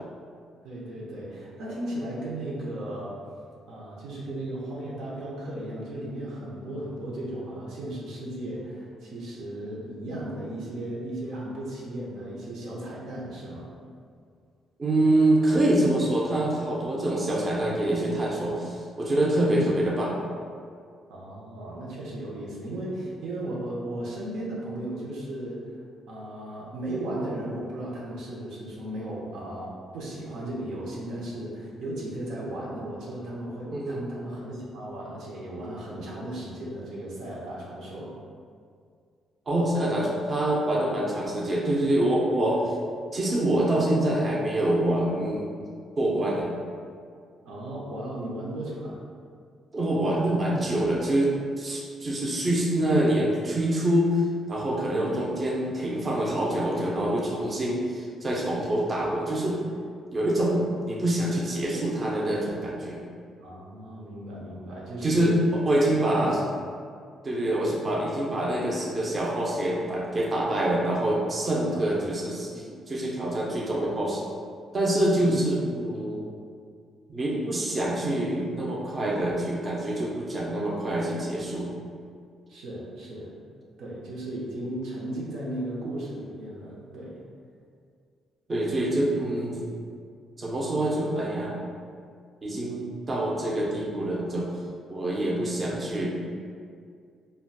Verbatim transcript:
对对对，那听起来跟那个，呃，就是跟那个《荒野大镖客》一样，就里面很多很多这种好像现实世界其实一样的一些一些很不起眼的一些小彩蛋，是吗？嗯，可以这么说，它好多这种小彩蛋给你去探索，我觉得特别特别的棒。哦，那确实有意思，因为因为我我我身边的朋友就是呃没玩的人，我不知道他们是不是说没有呃不喜欢这个游戏，但是有几个在玩的，我知道他们会他们他们很喜欢玩，而且也玩了很长的时间的这个《塞尔达传说》。哦，塞尔达传它办了蛮长时间，对对对，我我其实我到现在还没有玩过关呢。哦，哇哦，你玩多久了？我玩了蛮久了，就是就是 Switch 那年推出，然后可能我中间停放了好久好久，然后又重新再从头打过，就是有一种你不想去结束它的那种感觉。啊，明白明白，就是就是我已经把，对对对，我是把已经把那个四个小 boss 给打给打败了，然后剩个就是就去挑战最终的 boss，但是就是嗯，你不想去那么快的去，感觉就不想那么快地去结束。是是，对，就是已经沉浸在那个故事里面了，对。对，所以就嗯，怎么说就哎呀，已经到这个地步了，就我也不想去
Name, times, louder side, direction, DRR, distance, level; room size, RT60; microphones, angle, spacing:
voice 1, 0.6-3.1 3.7-13.7 19.4-19.7 21.1-25.6 26.1-38.1 42.5-42.7 47.4-49.0 55.0-55.2 63.4-65.4 66.0-66.4 71.7-72.1 75.1-75.4 82.5-83.3 83.8-87.2, right 1 dB, 85° right, -5 dB, 0.6 m, -35 dB
voice 2, 14.8-20.2 33.7-34.0 39.5-42.6 43.1-45.5 45.9-46.5 49.7-54.2 54.5-59.6 60.1-63.0 65.0-66.4 67.2-74.2 74.7-76.3 77.1-81.7 88.5-89.6 90.4-91.6 92.4-94.5 94.9-96.1, right 1 dB, 35° right, -4 dB, 0.6 m, -25 dB
3.9 x 2.2 x 2.2 m, 2.2 s
cardioid pair, 90°, 0 cm